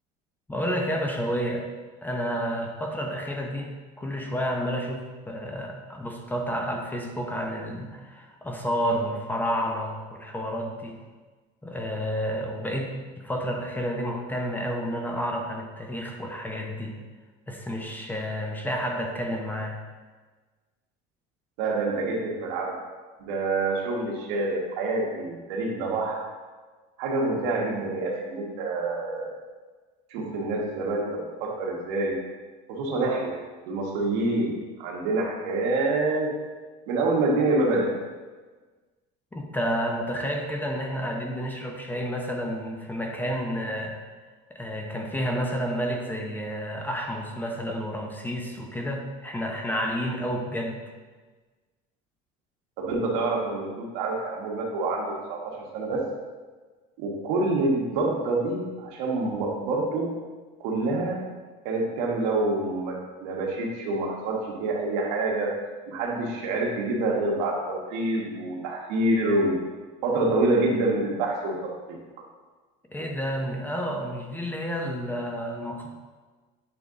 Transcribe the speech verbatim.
بقول لك يا بشوية، أنا الفترة الأخيرة دي كل شوية عمال أشوف آه، بوستات على الفيسبوك عن الآثار والفراعنة والحوارات دي. آه، وبقيت الفترة الأخيرة دي مهتم أوي إن أنا أعرف عن التاريخ والحاجات دي. بس مش آه، مش لاقي حد أتكلم معاه. لا، ده انت جيت في ملعبي. ده شغل الشارع في حياتي. التاريخ ده بحر، حاجة ممتعة جدا يا أخي إن أنت تشوف الناس زمان كانت بتفكر إزاي. خصوصا إحنا المصريين عندنا حكايات من أول ما الدنيا ما بدأت. أنت متخيل كده إن إحنا قاعدين بنشرب شاي مثلا في مكان آه، آه، كان فيها مثلا ملك زي آه، أحمس مثلا ورمسيس وكده. إحنا إحنا عاليين أوي بجد. طب أنت تعرف إن توت عنخ آمون مات وهو عنده تسعتاشر سنة بس؟ وكل الضجة دي عشان مقبرته كلها كانت كاملة وما اتنبشتش وما حصلش فيها أي حاجة. محدش عرف يجيبها غير بعد تنقيب وتحفير وفترة طويلة جدا من البحث والتدقيق. ايه ده؟ م- اه مش دي اللي هي ال- المقبرة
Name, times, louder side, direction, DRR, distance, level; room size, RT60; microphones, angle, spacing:
voice 1, 0.5-1.7 2.0-3.7 4.0-11.0 11.6-17.0 17.5-19.8 39.3-44.0 44.5-50.8 72.9-75.9, equal, 10° left, 1 dB, 0.7 m, -30 dB
voice 2, 21.6-22.8 23.2-26.2 27.0-29.3 30.1-32.1 32.7-33.3 33.6-34.5 34.8-36.3 36.9-37.9 52.8-56.0 57.0-60.1 60.6-61.2 61.6-65.5 65.9-69.6 70.0-72.0, right 2 dB, 90° right, -1 dB, 1.5 m, -27 dB
8.5 x 3.6 x 3.9 m, 1.4 s
cardioid pair, 150°, 21 cm